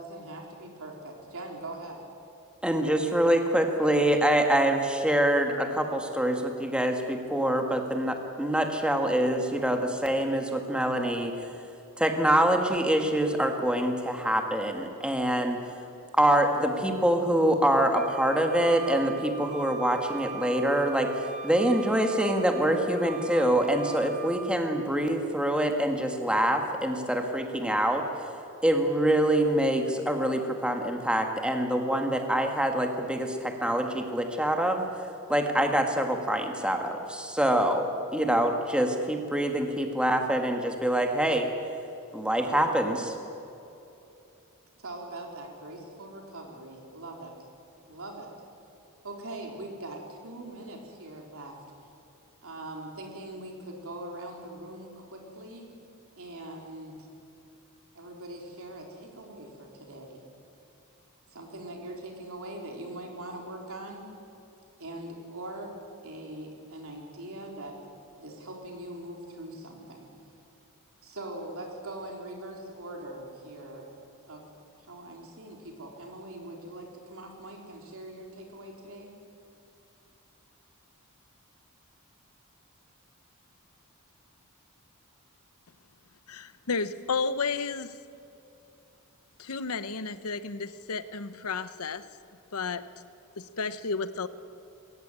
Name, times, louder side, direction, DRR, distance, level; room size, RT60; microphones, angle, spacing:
voice 1, 0.0-2.0 44.8-47.3 47.9-48.3 49.0-51.6 52.4-55.7 56.2-57.1 57.9-60.2 61.3-64.1 64.8-67.8 68.2-70.1 71.0-73.9 74.2-74.5 74.9-79.2, right 1 dB, 65° right, 1 dB, 4.0 m, -42 dB
voice 2, 2.6-11.3 12.0-15.6 16.1-28.0 28.6-34.8 35.3-41.5 42.1-43.1, right 1 dB, 5° right, 4 dB, 1.6 m, -25 dB
Wind instrument woodwind instrument, 17.9-24.7, right 7 dB, 35° right, 1.8 m, -41 dB
voice 3, 86.3-88.0 89.4-92.0 92.5-92.9 93.4-94.3, left 4 dB, 70° left, 14 dB, 0.8 m, -32 dB
21.5 x 17.5 x 8.8 m, 2.7 s
head